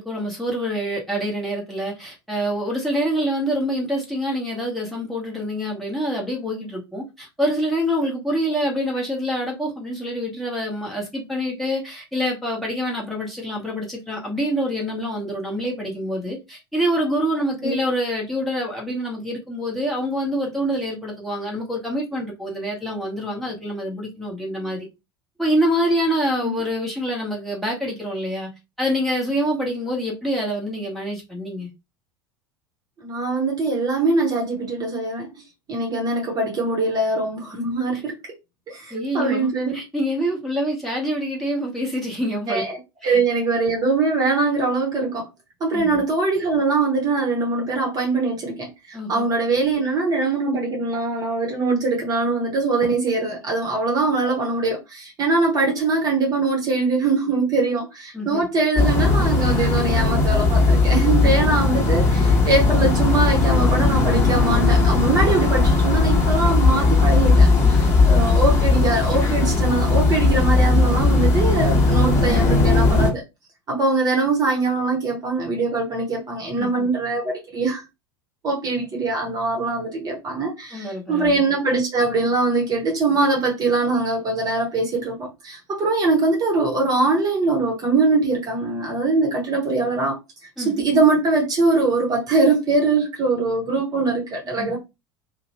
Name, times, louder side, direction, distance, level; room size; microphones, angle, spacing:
voice 1, 0.0-24.9 25.4-28.5 28.8-31.7 38.9-42.6 43.0-43.2 45.7-46.0 48.9-49.3 58.1-58.5 61.2-61.5 67.6-68.0 76.6-76.9 80.7-81.4 90.6-90.9 94.6-94.8, equal, ahead, 1.1 m, -26 dB
voice 2, 17.6-17.9 26.4-26.6 33.0-35.3 35.7-38.3 38.7-39.7 42.5-45.3 45.6-73.2 73.7-77.8 78.4-90.2 90.6-94.8, right 3 dB, 30° right, 1.0 m, -22 dB
sound 1, 58.8-73.1, left 3 dB, 20° left, 1.3 m, -17 dB
2.5 x 2.1 x 2.9 m
figure-of-eight pair, 75°, 13 cm